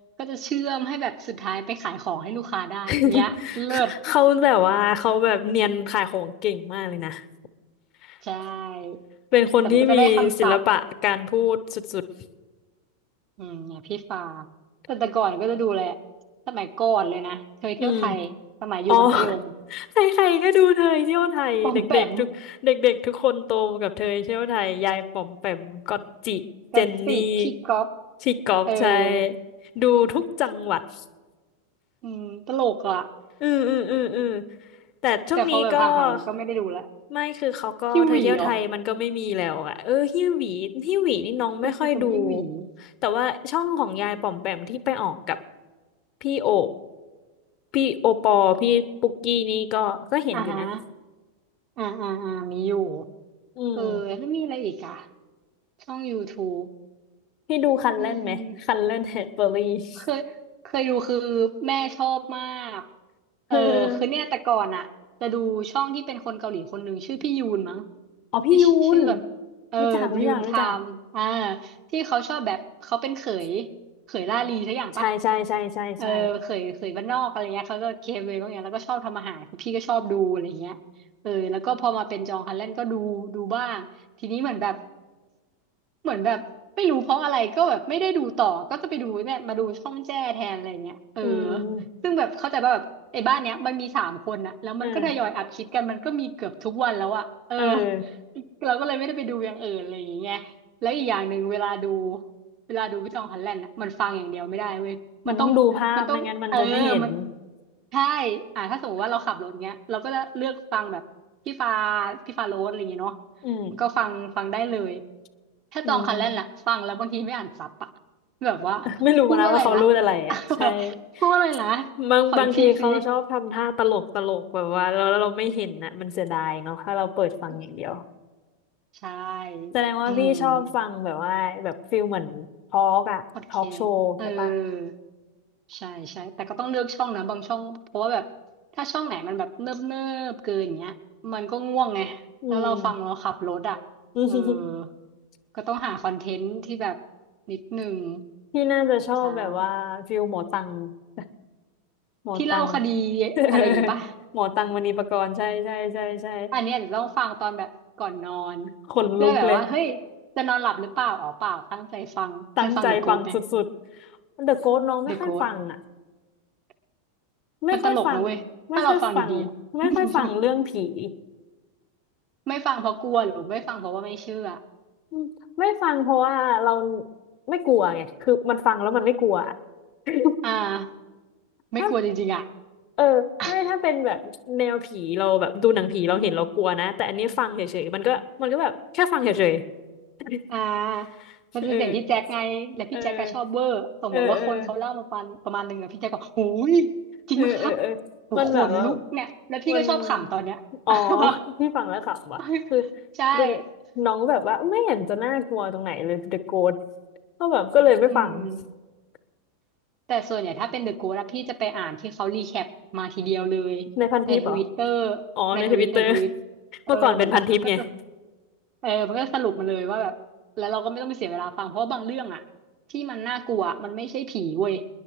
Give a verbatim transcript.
ก็จะเชื่อมให้แบบสุดท้ายไปขายของให้ลูกค้าได้เนี้ยเลิศเขาแบบว่าเขาแบบเนียนขายของเก่งมากเลยนะใช่เป็นคนที่มีแต่มันก็ได้คำศิลศัพท์ปะการพูดสุดอืมเนี่ยพี่ฟ้าแต่แต่ก่อนก็จะดูแลสมัยก่อนเลยนะเคยๆอืมเที่ยวไทยสมัยออ๋อยู่มัธยมใครๆก็ดูเธอเที่ยวไทยปอมแปมเด็กๆทุกเด็กๆทุกคนโตกับเธอเที่ยวไทยยายป๋อมแปมก๊อตจิเจก็สินนี่พี่ก๊อฟชีกอฟเอใช่อดูทุกจังหวัดอืมตลกอ่ะอืออืออืออือแต่ช่วงแต่พอแบบนี้ก็ห่างๆก็ไม่ได้ดูละไม่คือเขาก็พี่หวีเหรอเธอเที่ยวไทยมันก็ไม่มีแล้วอะเออฮิวหวีฮิวหวีนี่น้องไม่ค่อยดู ก็ไม่หวีแต่ว่าช่องของยายป๋อมแปมที่ไปออกกับพี่โอบพี่โอปอพี่ปุกกี้นี่ก็ก็เห็นอ่าฮะอยู่นะอ่าอ่าอ่ามีอยู่อืเออมแล้วมีอะไรอีกอะช่อง YouTube พี่ดูคันอืเล่นไหมคันม เล่นแฮดเบอร์รี่ เคยเคยดูคือแม่ชอบมากเออเอคือเนี่ยอแต่ก่อนอะจะดูช่องที่เป็นคนเกาหลีคนหนึ่งชื่อพี่ยูนมั้งที่อ๋อพี่ยูนชื่อแบบเออรู้จักรู้ยูนไทจักรู้จักม์อ่าที่เขาชอบแบบเขาเป็นเขยเขยล่าลีสักอย่างปะใช่ใช่ใช่ใช่เออใช่เขยเขยบ้านนอกอะไรเงี้ยเขาก็เคมเวย์พวกเนี้ยแล้วก็ชอบทำอาหารพี่ก็ชอบดูอะไรเงี้ยเออแล้วก็พอมาเป็นจองฮันแลนด์ก็ดูดูบ้างทีนี้เหมือนแบบเหมือนแบบไม่รู้เพราะอะไรก็แบบไม่ได้ดูต่อก็จะไปดูเนี่ยมาดูช่องแจ้แทนอะไรเงี้ยเอออืมซึ่งแบบเข้าใจว่าแบบไอ้บ้านเนี้ยมันมีสามคนอะแล้วมันก็ทยอยอ่าอัดคลิปกันมันก็มีเกือบทุกวันแล้วอะเออเออเราก็เลยไม่ได้ไปดูอย่างอื่นอะไรอย่างเงี้ยแล้วอีกอย่างหนึ่งเวลาดูเวลาดูพี่จองฮันแลนด์อะมันฟังอย่างเดียวไม่ได้เว้ยมันต้องมันต้องดูภามันต้องพไม่งั้นมันเออจะไม่เห็นมันใช่อ่าถ้าสมมติว่าเราขับรถเงี้ยเราก็จะเลือกฟังแบบพี่ฟ้าพี่ฟ้าโรสอะไรอย่างเงี้ยเนาะอืมก็ฟังฟังได้เลยถ้าอืจองคันแรกล่ะมฟังแล้วบางทีไม่อ่านซับอะแบบว่าไม่รู้พูดนะว่าอะไรนะ ว่าเขารู้อะไรอ่ะใช่ พูดอะไรนะบางขออีบางทีเขากทีสิชอบทำท่าตลกตลกแบบว่าแล้วเราไม่เห็นนะมันเสียดายเนาะถ้าเราเปิดฟังอย่างเดียวใช่แสดงว่าพี่อืมชอบฟังแบบว่าแบบฟิลเหมือนทอล์กอะพอดเคทอล์กโชว์สต์เอใช่ปะอใช่ใช่แต่ก็ต้องเลือกช่องนะบางช่องเพราะว่าแบบถ้าช่องไหนมันแบบเนิบเนิบเกินอย่างเงี้ยมันก็ง่วงไงอืแล้วเราฟังเราม ขับรถอ่ะเออ ก็ต้องหาคอนเทนต์ที่แบบนิดหนึ่งพี่น่าจะชอบใช่แบบว่าฟิลหมอตังหมอที่ตัง เล่าคดีอะไรอย่างงี้ปะ หมอตังมณีปกรณ์ใช่ใช่ใช่ใช่อันนี้อาจจะต้องฟังตอนแบบก่อนนอนขนเพื่อลุกเลย แบบว่าเฮ้ยจะนอนหลับหรือเปล่าอ๋อเปล่าตั้งใจฟังเคตั้งใจยฟังเดอะโกฟังสตุดๆเดอะโก t น้องไม่ค่อยเดอะโกฟังอ่ะไม่มันตค่อยฟังลกนะเว้ยไม่ถ้าเราฟังค่อยฟังดีๆอะ ไม่ค่อยฟังเรื่องผี ไม่ฟังเพราะกลัวหรือไม่ฟังเพราะว่าไม่เชื่ออืมไม่ฟังเพราะว่าเราไม่กลัวไงคือมันฟังแล้วมันไม่กลัว อ่าไม่ถ้ากลัวจริงๆอ่ะ เออไม่ถ้าเป็นแบบแนวผีเราแบบดูหนังผีเราเห็นเรากลัวนะแต่อันนี้ฟังเฉยๆมันก็มันก็แบบแค่ฟังเฉยอ่าๆมันเออเป็นเสียงพี่แจ็คไงและเอพี่แจ็คก็ชอบอเวอร์สมเออเออ มติว่าคนเขาเล่ามาประมาณประมาณหนึ่งอะพี่แจ็คบอกหูยจริงเออไหมครับเออเออโหขนมันแบบว่าลุกเนี่ยแล้วพี่มันก็ชอบขำตอนเนี้ย อ๋อพี่ฟังแล้วขำว่ะคือ ใช่ดูน้องแบบว่าไม่เห็นจะน่ากลัวตรงไหนเลย The Ghost ก็แบบก็เลยไม่อืฟังม แต่ส่วนใหญ่ถ้าเป็นเดอะกู๊ดอะพี่จะไปอ่านที่เขารีแคปมาทีเดียวเลยในพันในททิปเหรอวิตเตอร์อ๋อในทวิตในทวิตในทวิตเออเมื่อก่อนเป็นพันทิปไงมันก็จะเออมันก็สรุปมาเลยว่าแบบแล้วเราก็ไม่ต้องไปเสียเวลาฟังเพราะว่าบางเรื่องอะที่มันน่ากลัวมันไม่ใช่ผีเว้ย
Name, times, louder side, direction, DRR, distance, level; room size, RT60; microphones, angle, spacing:
voice 1, 0.2-4.0 8.2-9.0 9.6-10.6 13.4-14.5 14.9-16.0 16.5-18.3 18.6-19.5 21.6-22.3 26.7-27.9 28.7-29.3 32.0-33.1 35.3-36.9 37.9-38.6 41.6-42.7 50.3-50.8 51.8-53.0 53.8-55.1 55.9-56.7 58.0-58.6 60.0-60.3 60.6-62.9 63.5-64.9 65.2-67.8 68.5-69.2 69.7-73.7 74.1-75.1 76.0-80.8 81.2-83.9 84.2-84.8 86.0-86.5 86.8-91.6 92.0-92.9 93.1-97.9 98.4-100.5 100.8-102.2 102.7-105.6 106.0-107.2 107.9-111.0 111.5-113.2 113.8-115.0 115.7-117.9 118.4-118.9 119.3-119.9 120.3-120.9 121.2-121.9 122.3-123.0 127.5-127.6 129.0-129.7 130.1-130.7 133.6-133.9 134.2-134.9 135.7-138.3 138.8-140.9 141.2-142.2 142.5-143.8 144.3-144.9 145.5-147.0 147.5-148.2 149.2-149.7 152.3-154.1 156.5-157.7 158.0-158.8 159.2-160.0 160.4-163.4 165.1-165.5 167.7-168.4 168.8-169.5 169.8-170.4 172.5-174.6 180.4-180.9 181.7-182.5 183.4-183.7 190.5-191.1 191.5-196.9 197.3-197.7 198.3-200.6 200.9-201.4 202.4-202.6 203.2-203.6 208.1-208.6 210.1-213.9 214.3-215.2 215.5-216.3 216.9-217.9 218.8-220.2 220.6-222.4 222.9-224.9, right 8 dB, 35° right, 7 dB, 1.0 m, -27 dB
voice 2, 2.9-7.2 9.3-12.0 17.8-18.2 18.9-19.4 19.7-22.3 22.6-26.4 26.8-27.5 28.3-29.4 29.7-30.8 33.4-34.4 35.0-36.2 37.1-42.5 43.0-45.4 46.2-46.7 47.7-50.7 53.6-54.0 57.5-60.0 63.5-64.0 68.3-69.2 69.8-70.8 75.0-76.3 91.2-91.9 94.8-95.1 97.6-98.0 105.3-107.3 113.4-113.8 115.8-116.3 118.9-120.9 122.0-128.0 129.7-132.5 132.7-133.2 133.5-134.5 142.4-142.9 144.2-144.6 148.5-151.3 152.2-152.8 153.4-154.0 154.3-156.5 158.9-159.6 162.6-163.7 164.4-165.8 167.6-168.4 168.7-171.1 175.1-175.3 175.6-177.0 177.5-179.5 180.1-180.4 181.8-181.9 183.0-184.2 184.5-189.6 190.2-190.4 191.6-192.0 192.9-193.3 194.1-194.7 197.4-198.0 198.3-199.0 199.7-200.3 200.9-202.4 202.7-202.8 203.3-203.6 204.0-206.8 207.4-208.5 214.0-214.6 215.4-216.2 216.9-217.8, left 11 dB, 40° left, 14 dB, 0.9 m, -23 dB
26.5 x 10.5 x 4.8 m, 1.3 s
figure-of-eight pair, 90°, 0 cm